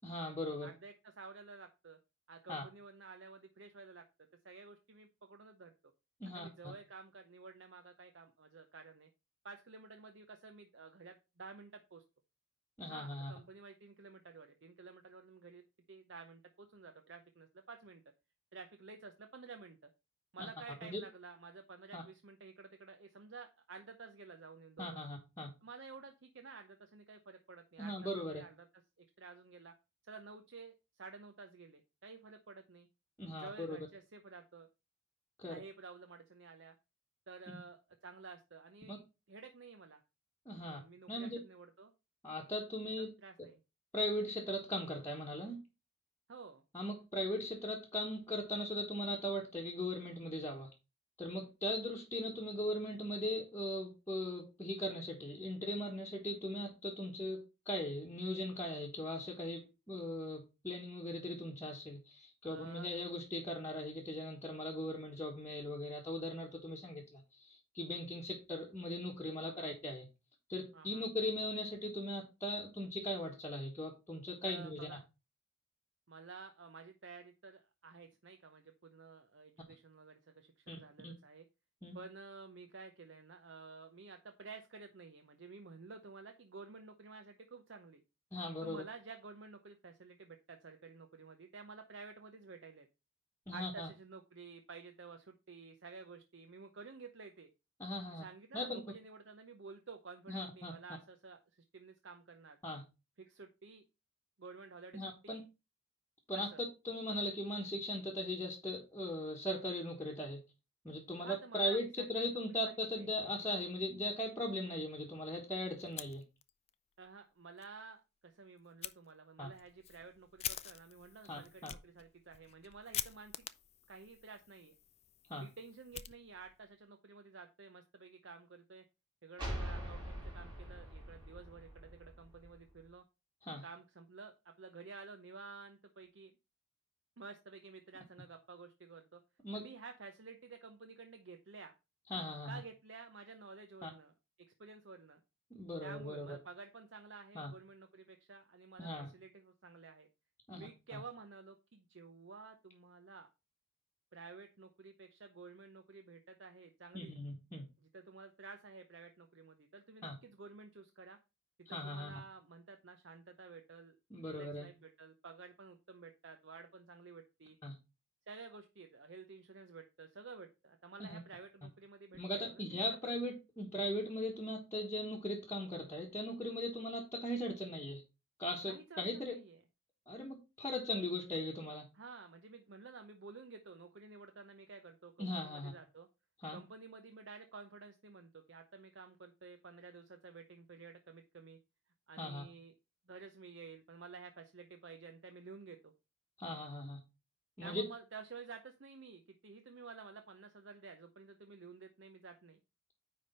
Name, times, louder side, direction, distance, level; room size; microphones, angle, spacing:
voice 1, 0.0-0.7 2.5-2.6 6.2-6.5 12.8-13.3 20.4-20.5 20.8-21.0 21.9-22.0 24.8-25.5 27.8-28.4 33.2-33.8 35.4-35.5 38.9-39.0 40.4-40.8 41.1-41.4 42.2-43.1 43.9-45.6 46.7-50.7 51.2-70.1 70.5-74.9 80.7-80.8 81.0-81.1 81.8-82.0 88.3-88.8 93.5-93.9 97.8-98.2 98.5-98.8 100.3-100.7 102.6-102.8 104.9-105.4 106.3-106.5 106.8-110.4 110.8-116.2 119.4-119.5 121.3-121.7 125.3-125.5 133.4-133.6 139.4-139.6 142.1-142.6 143.8-143.9 145.5-146.3 147.3-147.5 148.8-149.1 150.5-151.0 156.9-157.6 160.0-160.1 161.7-162.1 164.1-164.7 167.6-167.8 171.0-171.2 172.2-178.0 178.4-179.3 180.1-181.9 185.2-185.7 186.4-186.6 192.2-192.4 196.4-197.0 197.6-197.8, left 1 dB, 10° left, 1.3 m, -39 dB
voice 2, 0.6-2.0 2.3-4.0 4.4-5.7 6.3-9.1 9.4-12.0 12.9-15.6 15.9-18.0 18.5-19.9 20.3-25.1 25.6-29.7 30.1-32.9 33.3-34.7 35.5-36.8 37.3-39.0 39.3-40.0 40.6-41.9 43.0-43.6 46.3-46.6 62.4-63.0 69.4-69.8 70.7-71.1 74.4-75.0 76.1-81.5 81.9-88.0 88.6-92.9 93.5-97.5 98.1-102.6 103.2-103.8 104.4-105.5 106.3-106.6 111.2-111.9 112.2-112.7 113.0-113.1 117.0-123.4 123.9-124.8 125.4-128.8 129.2-133.0 133.6-136.3 137.2-139.2 139.5-141.7 142.5-144.1 144.6-145.2 145.8-150.1 150.5-153.3 154.1-157.2 157.9-161.2 161.7-167.6 168.3-172.8 173.2-173.3 178.7-179.6 181.9-186.1 186.5-191.6 192.1-192.7 193.1-195.9 197.6-202.6, right 4 dB, 60° right, 0.7 m, -52 dB
Fire, 115.8-116.7 117.1-117.2 117.6-117.7 118.8-118.9 119.5-126.7, left 11 dB, 30° left, 0.3 m, -46 dB
sound 1, 129.4-132.9, equal, 20° right, 2.7 m, -44 dB
9.6 x 3.4 x 5.3 m
head